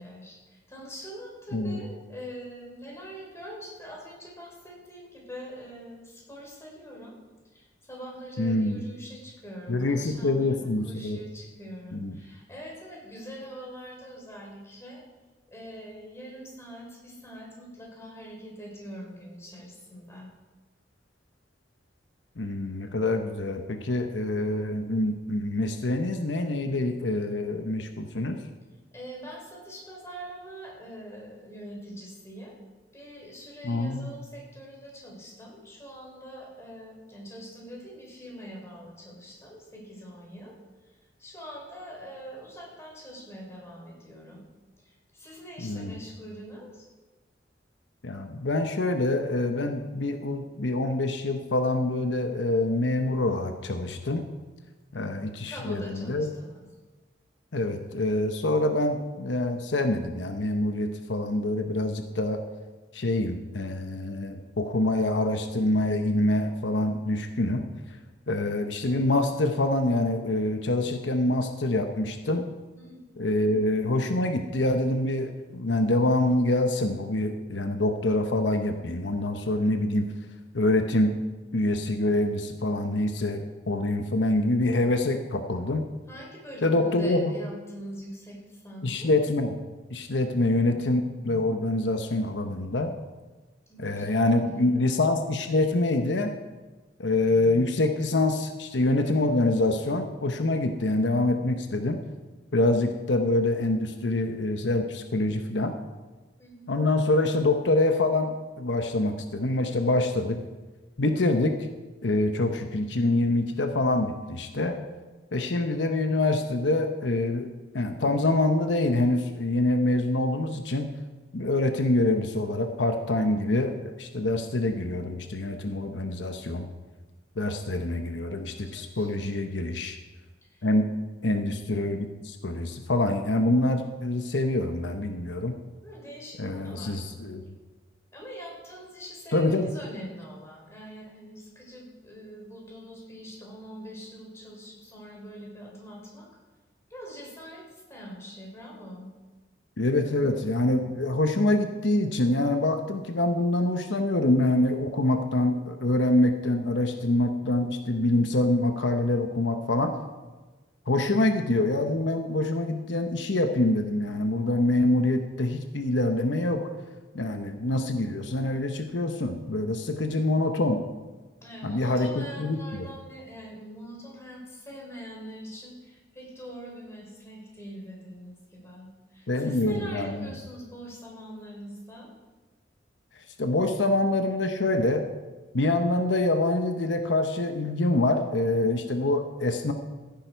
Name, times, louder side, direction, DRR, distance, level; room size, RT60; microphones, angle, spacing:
voice 1, 0.0-7.2 7.5-15.0 15.5-20.3 28.9-32.6 32.9-40.6 41.2-44.4 44.8-46.8 55.5-56.7 72.8-73.0 86.1-89.1 93.7-94.3 94.5-94.7 106.4-106.7 128.5-129.3 130.5-130.7 135.8-137.0 138.1-146.3 146.9-149.1 171.4-182.1, equal, 15° left, -1 dB, 3.8 m, -43 dB
voice 2, 8.4-8.8 9.7-11.2 11.9-12.2 22.4-28.4 33.6-34.1 45.6-46.0 48.0-54.2 54.9-56.3 57.5-62.4 62.9-67.7 68.3-72.5 73.2-80.1 80.5-81.2 81.5-85.8 86.6-87.3 88.8-89.6 89.9-92.9 93.8-96.3 97.0-102.0 102.5-105.7 106.7-110.4 111.0-111.7 112.0-114.8 115.3-117.5 117.7-120.9 121.3-126.7 127.4-130.0 130.6-130.9 131.2-135.6 136.4-137.4 139.3-139.7 149.8-159.9 160.9-166.7 167.1-170.8 171.6-172.9 179.3-180.3 183.4-185.0 185.5-189.7, left 2 dB, 85° left, 6 dB, 0.9 m, -25 dB
15.5 x 10.5 x 4.6 m, 1.2 s
head